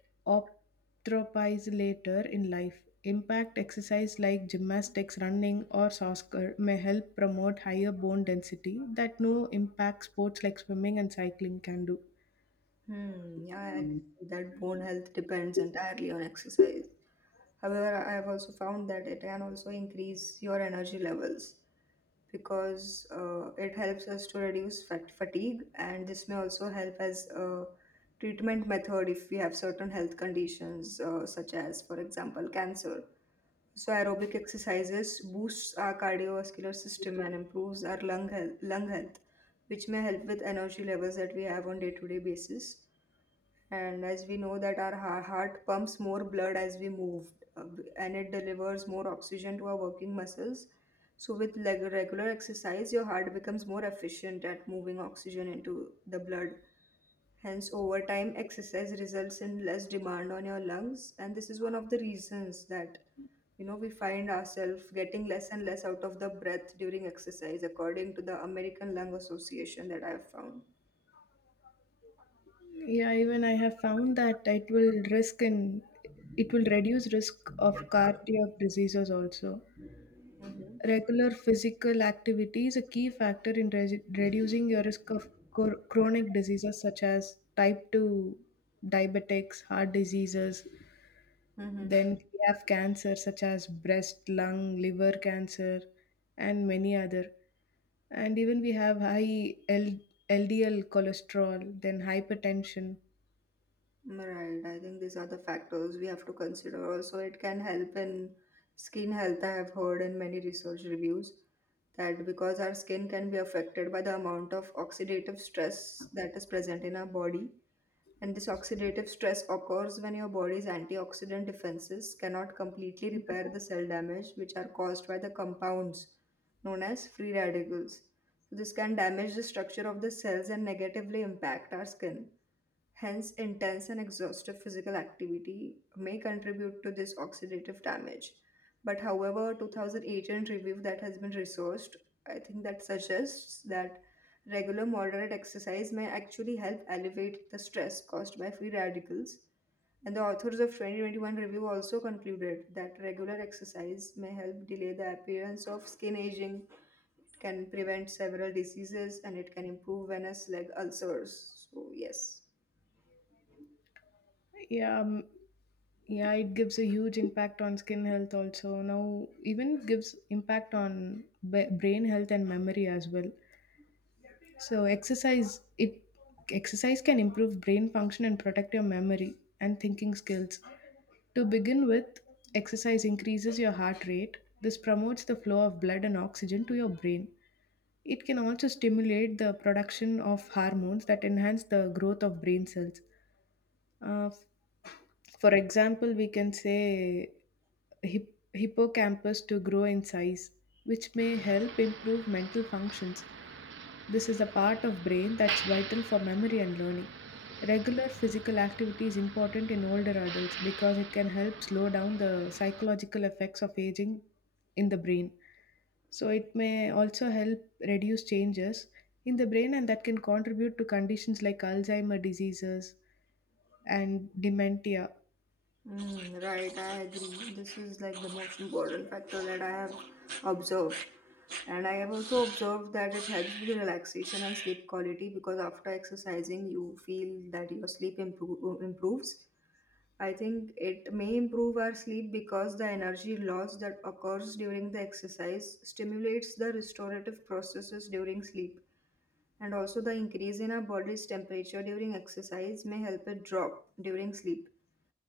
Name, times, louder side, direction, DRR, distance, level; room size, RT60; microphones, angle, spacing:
voice 1, 1.0-2.7 3.0-12.0 13.6-14.0 15.6-15.7 16.6-16.7 63.2-63.3 72.6-75.8 76.4-79.6 80.8-85.2 85.5-88.4 88.8-90.6 91.8-95.8 96.4-97.3 98.1-100.0 100.3-103.0 164.5-165.2 166.1-173.3 174.2-175.9 176.5-179.3 179.6-180.9 181.4-184.3 184.6-187.3 188.1-192.9 194.0-194.3 194.8-195.0 195.4-197.3 198.0-198.3 198.5-200.4 200.9-203.1 204.1-207.1 207.6-214.2 214.8-215.3 216.1-218.8 219.3-222.9 223.9-225.1, left 4 dB, 55° left, 12 dB, 0.7 m, -30 dB
voice 2, 12.9-13.9 14.2-16.8 17.6-21.5 22.3-27.7 28.2-33.0 33.8-39.1 39.7-42.7 43.7-47.2 47.6-50.6 51.2-56.5 57.4-62.9 63.6-70.6 76.1-76.4 77.5-78.2 79.8-80.8 84.2-84.3 85.2-85.3 91.6-91.9 104.0-108.3 108.8-111.3 112.0-117.5 118.2-126.0 126.6-128.0 128.5-132.3 133.0-138.3 138.8-141.9 142.3-143.9 144.5-149.4 150.0-156.8 157.4-162.4 163.6-163.7 207.5-207.6 225.8-239.3 240.2-248.7 249.6-254.6, left 1 dB, 15° right, 6 dB, 1.7 m, -36 dB
Motor vehicle (road), 201.2-212.9, right 7 dB, 70° right, 0.7 m, -43 dB
sound 1, 226.0-229.0 229.3-229.6 229.9-230.4 230.9-231.1 231.5-231.7 232.1-232.7 233.1-233.8 234.2-234.8, right 4 dB, 50° right, 1.6 m, -43 dB
22.5 x 11.0 x 3.6 m, 0.40 s
head